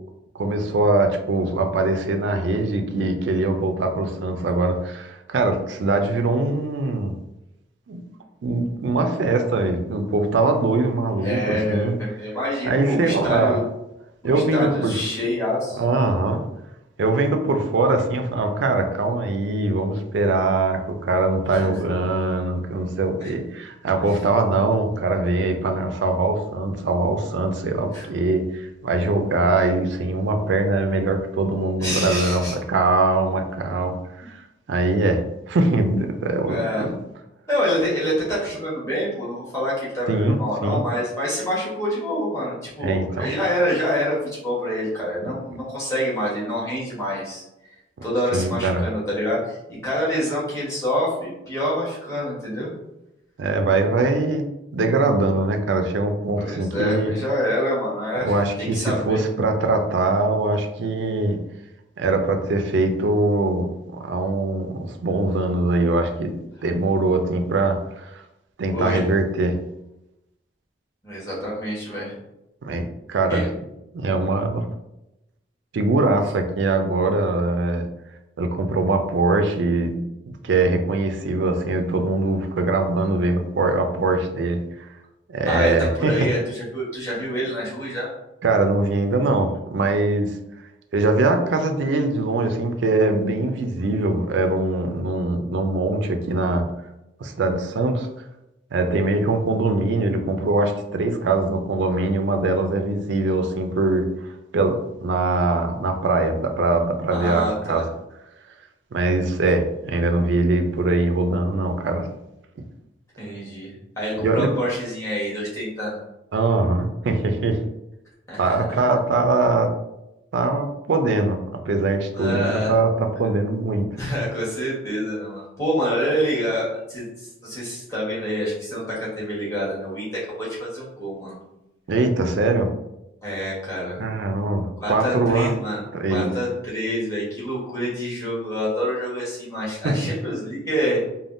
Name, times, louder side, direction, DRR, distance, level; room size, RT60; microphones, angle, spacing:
voice 1, 0.3-7.1 7.9-8.0 8.4-12.0 12.6-13.6 14.2-15.0 15.8-16.4 17.0-34.0 34.2-34.4 34.7-35.2 35.5-37.0 40.1-40.8 42.8-43.3 45.2-45.3 48.3-48.8 53.4-54.5 54.7-57.1 58.2-61.4 62.0-66.3 66.6-68.2 68.6-69.5 72.6-72.8 73.1-73.5 73.9-74.6 75.7-77.9 78.4-80.0 80.3-84.9 85.3-86.3 88.4-90.3 90.9-96.7 97.2-98.1 98.7-104.1 104.5-107.8 108.9-112.1 114.2-114.5 116.3-117.6 118.4-119.7 120.3-123.9 131.9-132.7 134.0-135.5 135.9-136.3 139.8-140.0, right 2 dB, 70° right, 5 dB, 0.4 m, -22 dB
voice 2, 11.2-13.6 14.2-15.8 21.5-21.6 23.2-23.3 27.9-28.0 31.8-32.5 36.5-36.8 37.5-47.4 48.0-49.6 49.8-52.7 56.4-59.2 68.7-69.0 71.0-72.1 73.3-73.4 85.5-85.7 86.0-88.1 107.1-107.8 113.2-113.7 114.0-116.0 118.3-118.8 122.1-122.7 124.0-131.4 133.2-134.0 134.8-135.8 136.1-141.1, equal, 15° left, -7 dB, 1.1 m, -26 dB
3.4 x 2.2 x 2.5 m, 0.89 s
head